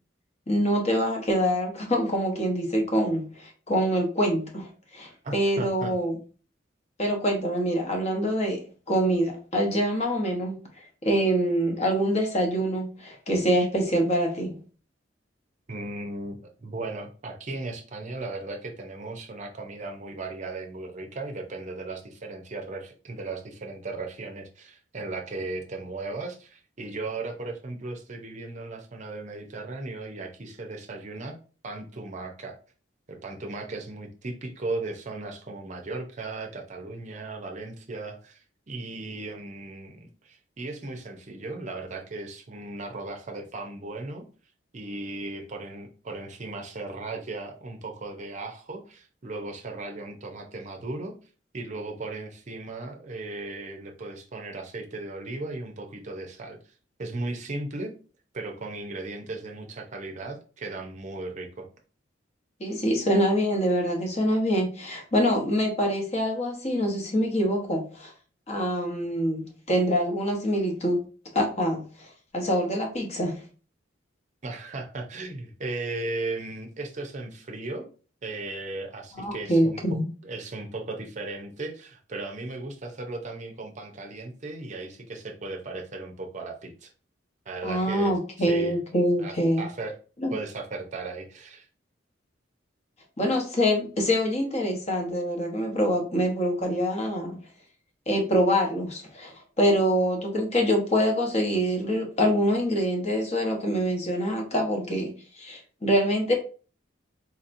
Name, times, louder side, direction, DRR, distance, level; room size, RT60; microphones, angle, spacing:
voice 1, 0.5-6.1 7.0-8.6 8.9-10.6 11.0-14.5 62.6-68.1 68.5-71.0 71.3-73.4 79.2-80.1 87.6-89.7 90.2-90.4 93.2-97.4 98.1-106.3, equal, 35° left, 3 dB, 0.9 m, -25 dB
voice 2, 5.2-5.9 15.7-31.4 31.6-32.6 33.1-44.3 44.7-51.2 51.5-56.6 57.0-57.9 58.3-61.7 74.4-77.9 78.2-80.0 80.2-86.9 87.5-88.1 88.5-88.8 89.2-89.9 90.3-91.7, right 2 dB, 40° right, 3 dB, 0.6 m, -36 dB
4.2 x 2.8 x 2.5 m, 0.37 s
head